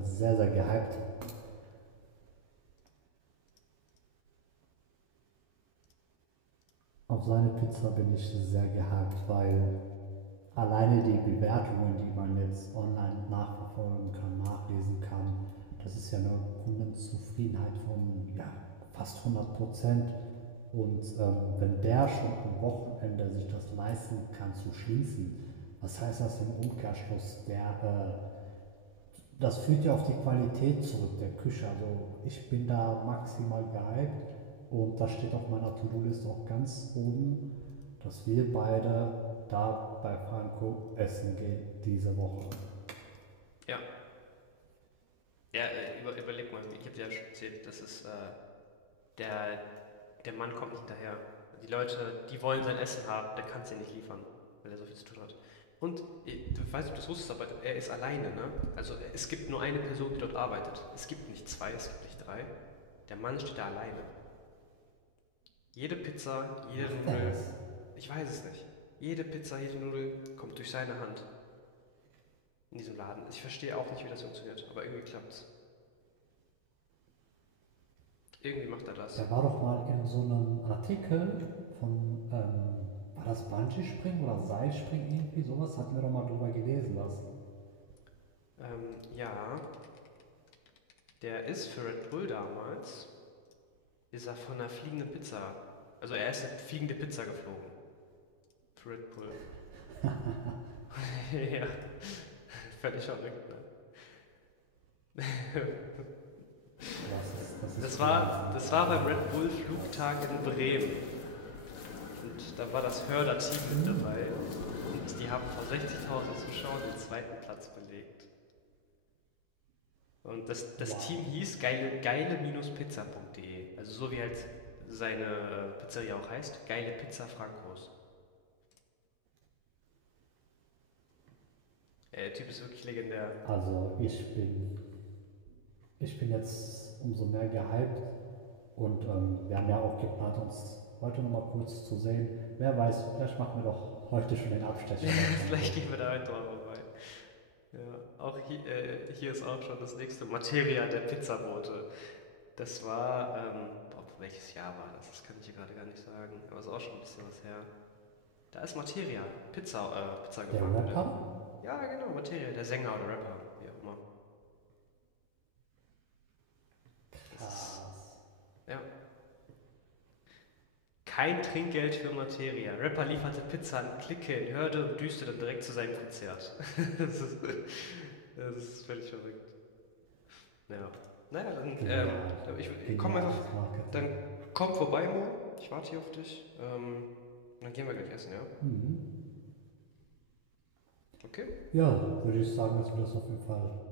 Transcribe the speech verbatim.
Sehr, sehr gehypt. Auf seine Pizza bin ich sehr gehypt, weil alleine die Bewertungen, die man jetzt online nachverfolgen kann, nachlesen kann, das ist ja eine Kundenzufriedenheit von ja, fast hundert Prozent. Und ähm, wenn der schon am Wochenende sich das leisten kann zu schließen, was heißt das im Umkehrschluss? Der, äh, das führt ja auf die Qualität zurück der Küche. Also ich bin da maximal gehypt und das steht auf meiner To-Do-Liste auch ganz oben, dass wir beide da bei Franco essen gehen diese Woche. Ja. Ja, über, überleg mal, ich habe dir ja schon erzählt, das ist äh, der, der Mann kommt nicht hinterher. Die Leute, die wollen sein Essen haben, der kann es ja nicht liefern, weil er so viel zu tun hat. Und du weißt, ob du das wusstest, aber er ist alleine, ne? Also es gibt nur eine Person, die dort arbeitet. Es gibt nicht zwei, es gibt nicht drei. Der Mann steht da alleine. Jede Pizza, jede Nudel, ich weiß es nicht. Jede Pizza, jede Nudel kommt durch seine Hand. In diesem Laden. Ich verstehe auch nicht, wie das funktioniert, aber irgendwie klappt's. Irgendwie macht er das. Da war doch mal in so einem Artikel von, ähm, war das Bungee-Springen oder Seilspringen irgendwie, sowas hatten wir doch mal drüber gelesen lassen. Ähm, ja. Der ist für Red Bull damals, ist er von einer fliegenden Pizza, also er ist eine fliegende Pizza geflogen. Für Red Bull. Ja. Völlig verrückt, ne? Das, ist, das, ist das, war, das war beim Red Bull Flugtag in Bremen. Und da war das Hörder-Team mit dabei. Und die haben vor sechzigtausend Zuschauern den zweiten Platz belegt. Und das, das wow. Team hieß geile, geile Pizza punkt de. Also so wie halt seine Pizzeria auch heißt, Geile Pizza Frankos. Der Typ ist wirklich legendär. Also ich bin, ich bin jetzt umso mehr gehypt und ähm, wir haben ja auch geplant, uns heute noch mal kurz zu sehen. Wer weiß, vielleicht machen wir doch heute schon den Abstecher. Vielleicht gehen wir da heute mal vorbei. Ja, auch hier, äh, hier ist auch schon das nächste Materia der Pizzabote. Das war, ähm, boah, welches Jahr war das? Das kann ich hier gerade gar nicht sagen, aber es ist auch schon ein bisschen was her. Da ist Materia, Pizza, äh, Pizza gefahren. Der Rapper? Ja, genau, Materia, der Sänger oder Rapper, wie auch immer. Krass. Ja. Kein Trinkgeld für Materia. Rapper lieferte Pizza an Clique in Hörde und düste dann direkt zu seinem Konzert. das, ist, das ist völlig verrückt. Ja. Naja, dann, ähm, ich, ich komm einfach, dann komm vorbei, Mo. Ich warte hier auf dich. Ähm, dann gehen wir gleich essen, ja? Mhm. Okay. Ja, würde ich sagen, dass wir das auf jeden Fall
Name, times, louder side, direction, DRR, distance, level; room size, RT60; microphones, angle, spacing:
voice 1, 0.0-1.3 7.1-9.7 10.5-15.4 15.8-18.6 18.9-20.3 20.7-25.4 25.8-28.2 29.3-34.1 34.7-37.4 38.0-39.2 39.5-42.6 42.9-43.0 56.5-56.6 66.8-67.4 79.2-81.5 81.7-82.9 83.2-87.2 99.3-101.1 107.0-107.9 108.7-108.8 109.8-109.9 113.7-114.1 120.9-121.1 133.5-134.7 136.0-138.0 138.8-145.7 160.5-161.2 167.1-167.9 181.8-182.3 182.9-184.0 188.6-189.0 191.7-193.7, right 7 dB, 75° right, 4 dB, 2.3 m, -32 dB
voice 2, 45.5-48.3 49.2-49.6 50.2-51.2 51.6-54.3 54.6-62.5 63.1-64.1 65.8-67.4 68.0-68.6 69.0-70.1 70.4-71.2 72.7-75.4 78.4-79.2 88.6-89.7 91.2-93.1 94.1-95.6 96.0-97.7 98.8-99.4 100.9-103.6 103.9-104.2 105.1-106.0 106.8-107.5 107.8-111.0 111.7-111.8 112.2-114.3 114.9-118.0 120.2-124.5 124.8-127.9 132.1-133.4 145.0-147.3 147.7-152.2 152.6-157.7 158.5-161.0 161.6-164.0 167.3-167.8 168.7-168.8 170.3-170.4 171.1-179.3 180.3-180.9 181.3-183.6 183.9-184.1 184.5-185.3 185.6-187.0 187.6-188.5 191.3-191.5, left 5 dB, 70° left, 5 dB, 2.7 m, -37 dB
Walking on Grass, 106.8-117.0, left 4 dB, 55° left, 2.3 m, -42 dB
16.5 x 13.5 x 5.5 m, 2.2 s
omnidirectional pair, 4.9 m